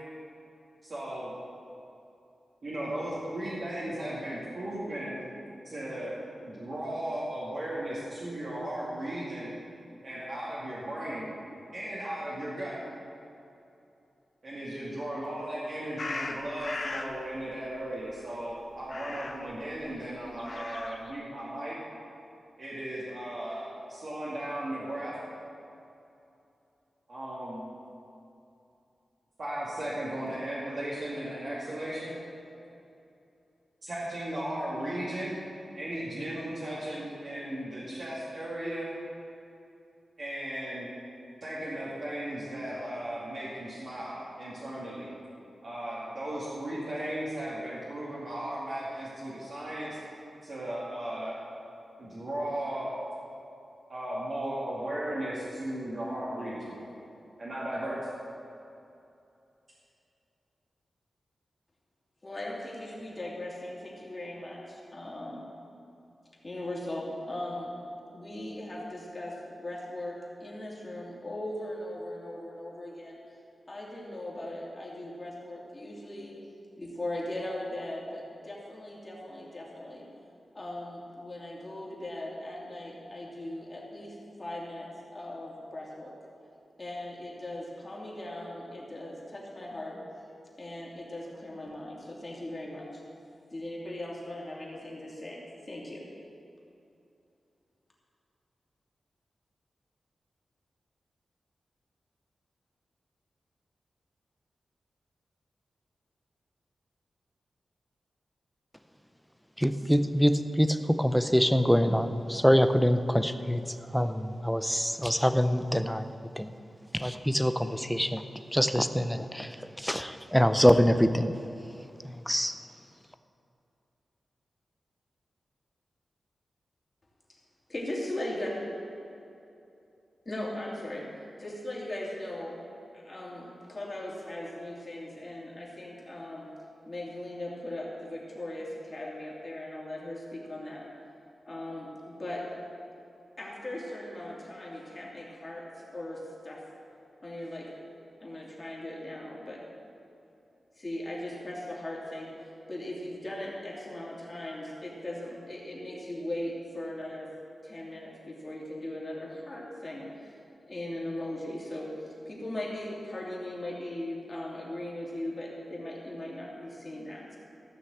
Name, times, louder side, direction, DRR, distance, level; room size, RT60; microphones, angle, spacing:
voice 1, 0.8-1.3 2.6-5.2 5.6-6.2 6.4-9.5 10.0-11.4 11.7-12.8 14.4-21.8 22.6-25.2 27.1-27.7 29.4-32.2 33.8-35.4 35.7-38.9 40.2-40.9 41.4-45.1 45.6-50.0 50.4-51.4 52.0-53.0 53.9-56.8 57.4-58.0, right 1 dB, 50° right, -9 dB, 2.3 m, -36 dB
sound 1, 16.0-17.1 18.8-19.5 20.3-21.1, left 3 dB, 45° left, 0.8 m, -37 dB
voice 2, 62.2-65.5 66.4-67.7 68.1-73.2 73.7-76.3 76.8-80.0 80.5-86.1 86.8-90.0 90.6-93.0 93.5-95.4 95.7-96.0 127.7-128.5 130.2-131.0 131.4-132.6 132.9-136.5 136.9-140.9 141.5-142.4 143.4-146.6 147.2-147.7 148.2-149.6 150.8-157.3 157.6-160.4 160.7-167.4, left 1 dB, 25° left, -4 dB, 2.7 m, -39 dB
voice 3, 109.6-116.5 116.9-118.2 118.5-121.3 122.0-122.5, equal, ahead, 9 dB, 0.5 m, -25 dB
14.5 x 6.3 x 7.8 m, 2.7 s
wide cardioid pair, 140°, 0 cm